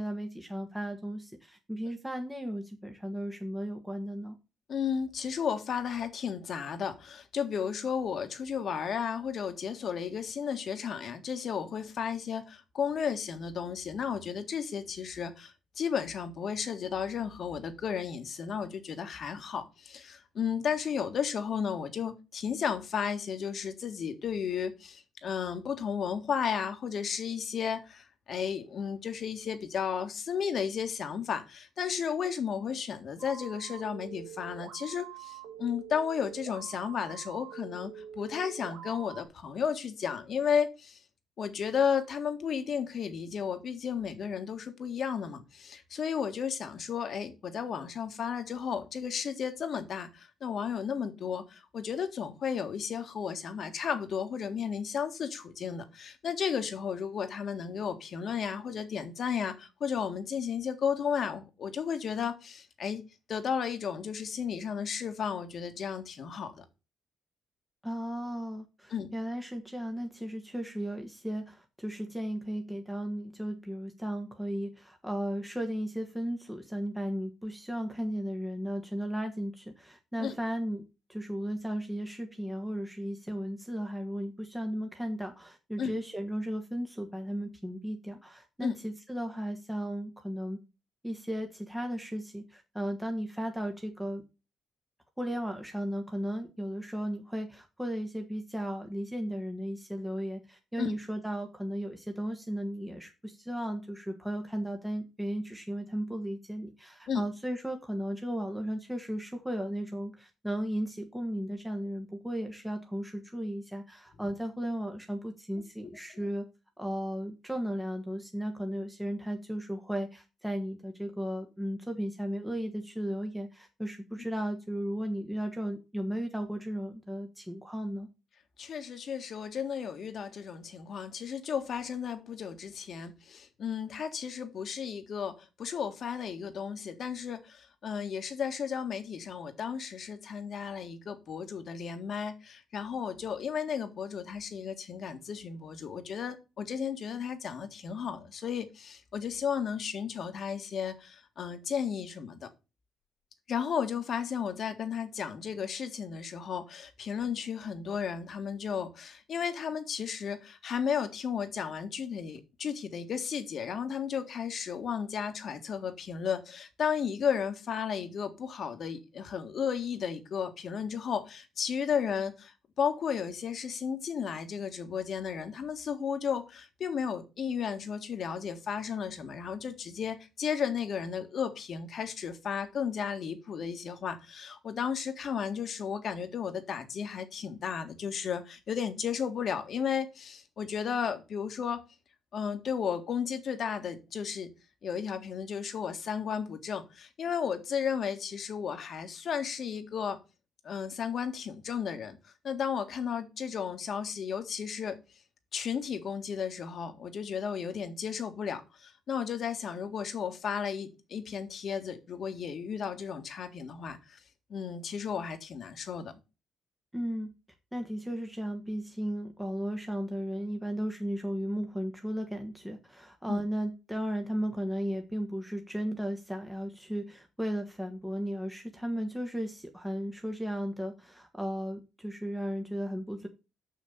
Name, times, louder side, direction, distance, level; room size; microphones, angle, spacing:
voice 1, 0.0-4.4 67.8-80.8 81.1-90.6 91.0-94.2 95.2-116.4 116.8-128.1 216.9-217.3 217.7-233.3, equal, 5° right, 1.6 m, -35 dB
voice 2, 4.7-41.0 41.4-63.0 63.3-66.6 68.9-69.1 80.2-80.3 85.8-85.9 88.6-88.7 100.8-100.9 107.1-107.2 115.8-115.9 128.6-152.5 153.5-191.8 192.3-194.5 194.8-200.2 200.6-205.0 205.5-214.2 214.5-216.1 223.3-223.4, left 7 dB, 60° left, 1.8 m, -34 dB
sound 1, 33.2-39.2, right 10 dB, 90° right, 1.4 m, -46 dB
6.4 x 6.1 x 6.9 m
cardioid pair, 90°, 0 cm